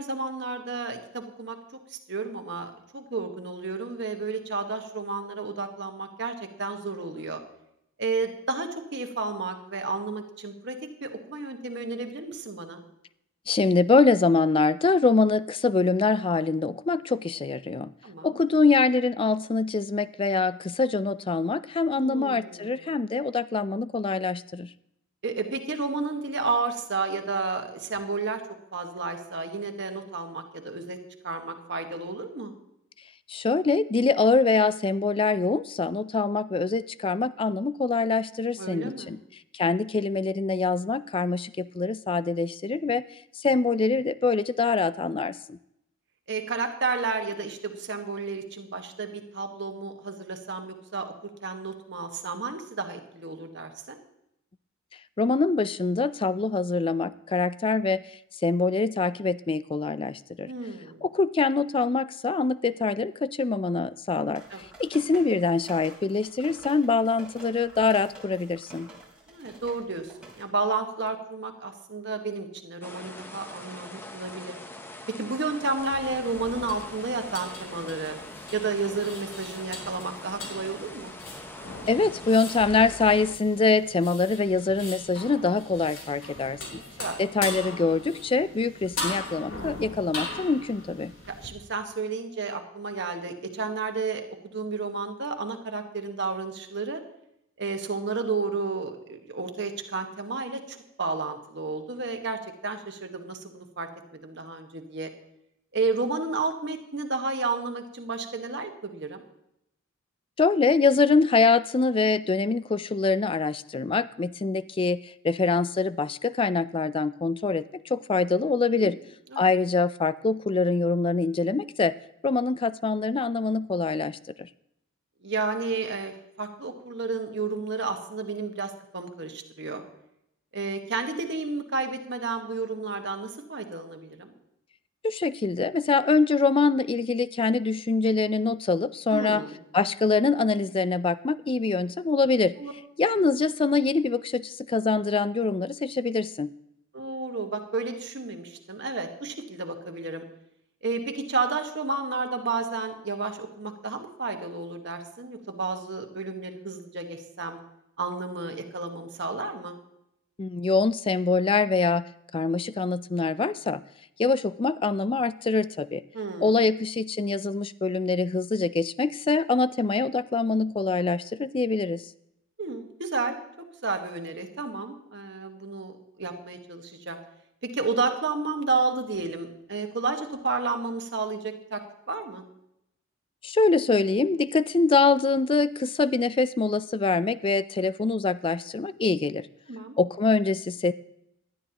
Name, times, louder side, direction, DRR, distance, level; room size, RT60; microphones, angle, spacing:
voice 1, 0.0-1.6 1.9-7.4 8.0-12.8 18.0-18.4 22.0-22.9 25.2-28.4 28.7-31.0 31.2-32.5 38.6-39.2 46.3-51.1 51.4-54.0 60.5-61.1 64.5-64.6 69.3-74.6 75.2-78.2 78.5-81.1 86.6-87.2 91.3-94.2 94.5-97.0 97.6-105.1 105.7-109.2 118.8-118.9 119.3-119.5 125.2-129.8 130.5-134.3 139.1-139.5 142.6-142.7 146.9-150.2 150.8-157.6 158.0-159.8 166.1-166.6 172.6-173.4 173.8-177.2 177.6-181.8 182.1-182.4 189.7-189.9, right 4 dB, 60° right, 5 dB, 1.5 m, -31 dB
voice 2, 13.5-17.9 18.2-24.7 33.3-39.2 39.5-43.0 43.4-45.6 55.2-58.0 58.4-60.5 61.0-68.9 81.9-86.8 87.2-91.1 110.4-115.0 115.2-119.0 119.4-121.9 122.2-124.5 135.0-139.4 139.7-142.5 143.0-146.5 160.4-162.0 162.3-163.8 164.2-166.0 166.4-172.0 183.4-189.4 190.0-190.9, left 4 dB, 25° left, 17 dB, 0.4 m, -24 dB
sound 1, 64.4-70.4, right 2 dB, 5° right, 4.1 m, -49 dB
Heavy rain with thuder, 72.8-83.4, left 1 dB, 10° left, 0.8 m, -43 dB
sound 2, 75.8-91.5, left 2 dB, 75° left, 3.6 m, -39 dB
18.0 x 12.0 x 2.9 m, 0.78 s
head